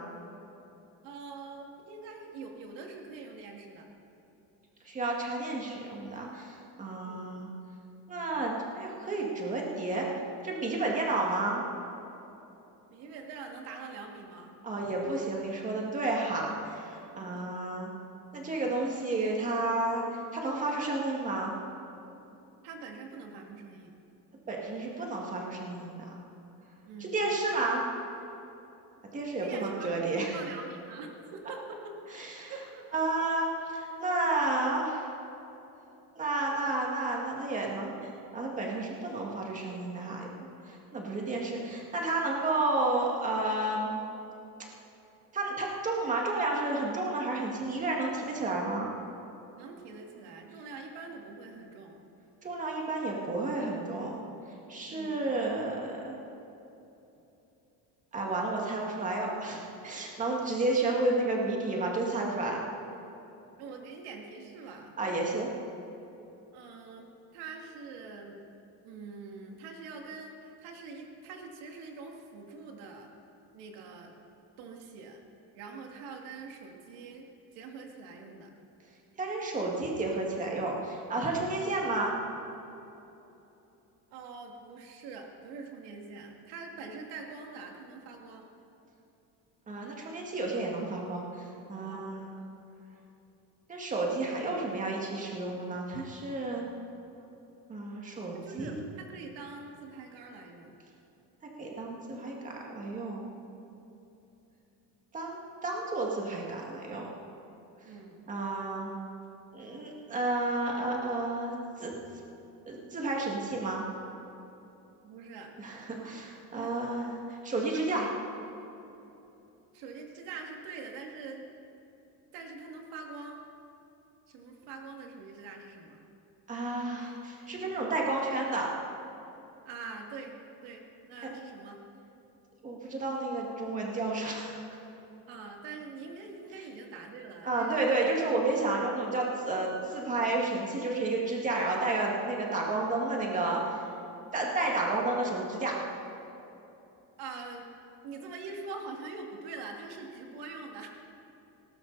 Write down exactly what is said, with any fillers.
呃，应该有有的是可以用电池的。需要插电使用的。啊，那还可以折叠，这笔记本电脑吗？笔记本电脑能达到两米吗？哦，也不行，你说的对哈。啊，那这个东西它它能发出声音吗？它本身不能发出声音。它本身是不能发出声音的。是嗯，电视吗？啊，电视也不能折叠。到两米吗？啊，那那那那那它也能，啊，它本身是不能发出声音的哈，那不是电视，那它能够呃，它它重吗？重量是很重呢，还是很轻？一个人能提得起来吗？能提得起来，重量一般都不会很重。重量一般也不会很重，嗯，是，哎，完了，我猜不出来哟，能直接宣布那个谜底吗？真猜不出来。那我给你点提示吧。啊，也行。嗯，它是，嗯，它是要跟，它是一，它是其实是一种辅助的那个东西，然后它要跟手机结合起来用的。它跟手机结合起来用，啊，它充电线吗？哦，不是，不是充电线，它本身带光的，它能发光。啊，那充电器有些也能发光。啊，跟手机还有什么要一起使用的呢？它是，嗯，手它就是机，它可以当自拍杆儿来用。它可以当自拍杆儿来用，当当做自拍杆来用。嗯，啊，嗯呃呃呃，自自拍神器吗？不是，呃，手机支架。手机支架是对的，但是但是它能发光。什么发光的手机支架是什么？啊，是不是那种带光圈的？啊，对对，那是什么？我不知道那个中文叫啥。啊，但是你应该应该已经答对了，啊，对对，就是我跟想象中那种叫呃自拍神器，就是一个支架，然后带个那个打光灯的那个带带打光灯的手机支架。啊，你这么一说好像又不对了，它是直播用的。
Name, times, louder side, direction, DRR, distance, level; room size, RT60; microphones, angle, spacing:
voice 1, 1.0-3.9 7.0-7.3 12.9-14.6 16.0-16.2 17.2-17.5 22.6-24.0 26.9-27.2 29.4-31.9 32.5-33.1 49.6-52.0 54.9-55.3 63.6-65.0 66.5-68.4 68.8-73.1 73.5-74.1 74.6-75.2 75.5-77.3 77.5-78.5 81.6-81.7 84.1-88.5 91.8-92.3 98.3-100.8 107.8-108.2 115.0-115.5 116.5-116.8 117.7-118.1 119.7-121.4 122.3-123.4 124.3-126.0 129.6-130.3 130.6-131.8 135.3-138.1 147.2-147.7 148.0-150.9, right 4 dB, 90° right, 2 dB, 2.4 m, -44 dB
voice 2, 4.9-7.5 8.1-10.1 10.4-11.6 14.6-17.9 18.3-20.0 20.3-21.5 24.5-26.1 27.0-27.8 29.1-30.3 32.1-32.5 32.9-35.1 36.2-40.3 40.7-44.0 45.3-48.9 52.4-54.2 54.7-56.2 58.1-62.6 65.0-65.5 79.2-82.1 89.7-92.3 93.7-96.7 97.7-98.7 101.6-103.3 105.1-107.1 108.3-108.9 109.5-112.0 112.2-112.3 112.7-113.8 115.6-117.2 117.4-118.1 126.5-128.7 132.6-134.6 137.4-143.8 144.3-145.8, right 2 dB, 20° right, -1 dB, 2.0 m, -31 dB
19.0 x 18.5 x 4.1 m, 3.0 s
cardioid pair, 175°, 39 cm